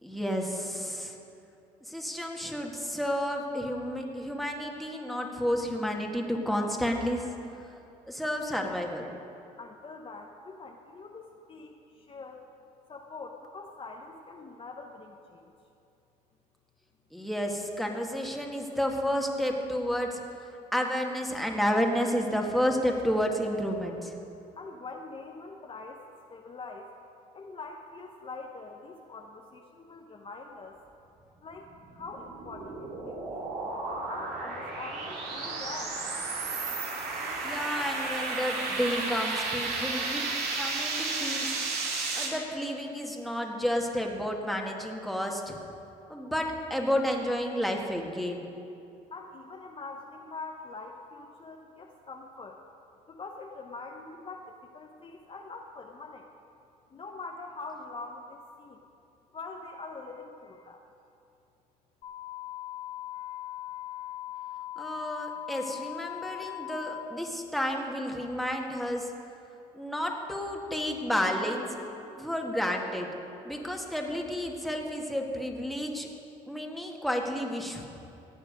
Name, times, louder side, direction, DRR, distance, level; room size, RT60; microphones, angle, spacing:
voice 1, 0.0-1.2 1.9-7.3 8.1-9.1 17.1-20.2 20.7-24.1 37.4-40.3 40.6-41.5 42.1-45.6 46.1-48.5 64.8-69.1 69.7-71.7 72.2-73.1 73.4-76.1 76.5-77.9, equal, ahead, 1 dB, 1.9 m, -31 dB
voice 2, 9.6-12.4 12.9-15.4 24.6-26.0 26.3-26.9 27.3-30.8 31.4-33.5 34.1-36.0 49.1-52.6 53.1-56.3 56.9-58.8 59.3-60.8 63.1-64.0, left 3 dB, 35° left, 2 dB, 0.9 m, -44 dB
sound 1, 31.7-42.3, right 3 dB, 75° right, 2.3 m, -33 dB
sound 2, 62.0-67.0, left 15 dB, 75° left, 2.0 m, -39 dB
16.0 x 8.8 x 5.2 m, 2.7 s
supercardioid pair, 75°, 16 cm